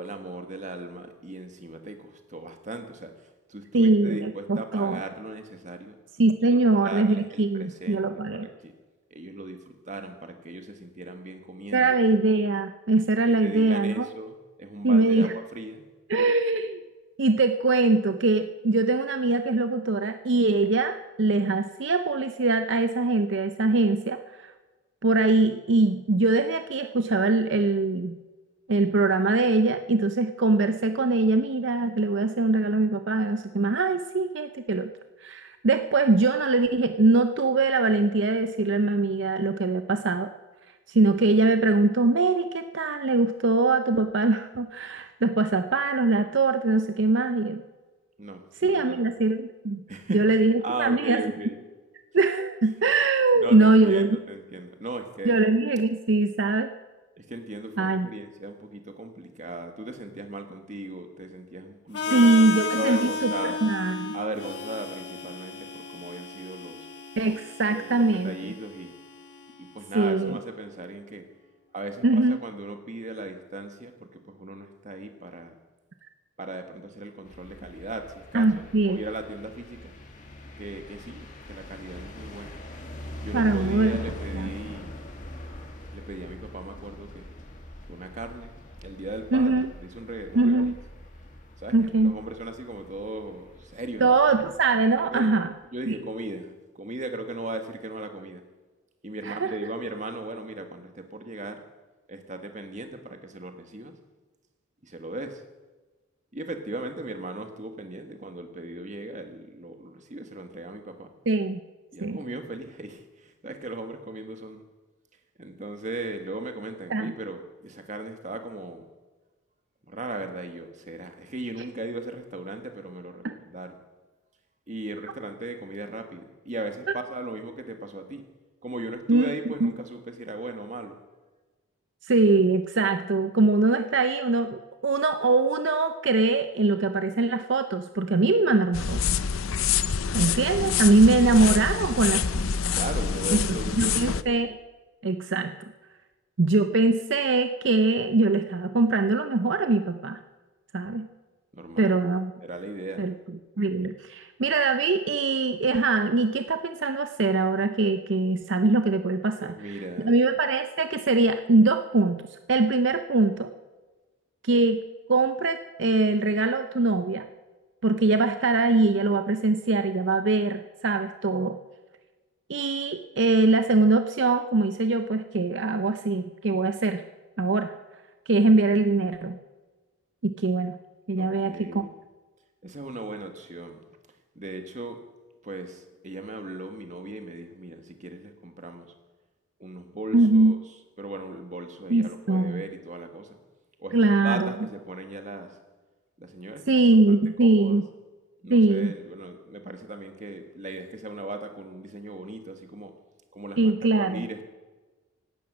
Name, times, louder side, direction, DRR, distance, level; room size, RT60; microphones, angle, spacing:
voice 1, 0.0-6.0 6.5-8.7 9.1-11.9 13.3-15.8 48.2-49.1 49.9-51.6 53.4-55.4 57.2-63.6 64.1-66.9 67.7-68.9 69.6-71.3 71.7-75.5 76.4-79.9 80.6-82.6 83.2-85.0 85.9-87.3 87.9-88.5 88.8-90.7 91.6-94.2 95.1-95.3 95.7-98.4 99.0-101.6 102.1-104.0 104.8-105.4 106.3-111.1 111.9-114.6 115.4-118.8 119.9-123.8 124.7-128.2 128.6-131.0 140.6-141.2 142.7-144.3 151.5-151.9 152.4-153.1 159.4-160.1 181.2-181.9 182.6-183.8 184.3-185.0 185.4-188.9 189.6-190.6 191.0-193.4 193.8-195.5 196.2-196.7 197.4-197.8 198.4-202.9 203.3-204.4, right 2 dB, 35° right, 6 dB, 1.5 m, -37 dB
voice 2, 3.7-5.0 6.2-8.5 11.7-14.1 14.8-15.3 16.1-16.8 17.2-24.5 25.0-28.2 28.7-34.9 35.2-40.3 40.9-47.6 48.6-49.8 50.1-51.2 52.1-54.2 55.2-56.7 57.8-58.1 62.1-64.2 67.2-68.5 69.9-70.4 72.0-72.4 78.3-79.0 83.3-84.0 84.3-84.5 89.3-89.7 90.3-90.7 91.7-92.1 94.0-95.5 95.9-96.0 99.2-99.5 111.3-111.6 112.0-112.2 116.9-117.1 129.1-129.4 129.6-129.7 132.1-139.0 140.1-142.4 143.3-143.4 143.8-144.6 145.0-145.5 146.4-150.2 150.7-151.1 151.8-152.3 153.0-153.1 153.6-162.2 162.5-163.5 164.4-164.8 165.1-167.3 167.8-171.6 172.5-177.0 177.4-177.7 178.3-179.4 180.2-180.8 181.1-181.8 190.1-190.5 191.9-192.6 193.9-194.5 196.7-197.8 198.5-198.9 203.6-204.3, right 3 dB, 65° right, 9 dB, 0.6 m, -22 dB
Harmonica, 61.9-69.8, left 5 dB, 55° left, 1.5 m, -34 dB
sound 1, 77.2-95.2, left 1 dB, 40° left, 2.0 m, -42 dB
sound 2, 138.7-144.2, left 7 dB, 90° left, 0.6 m, -26 dB
17.0 x 12.0 x 6.2 m, 1.2 s
head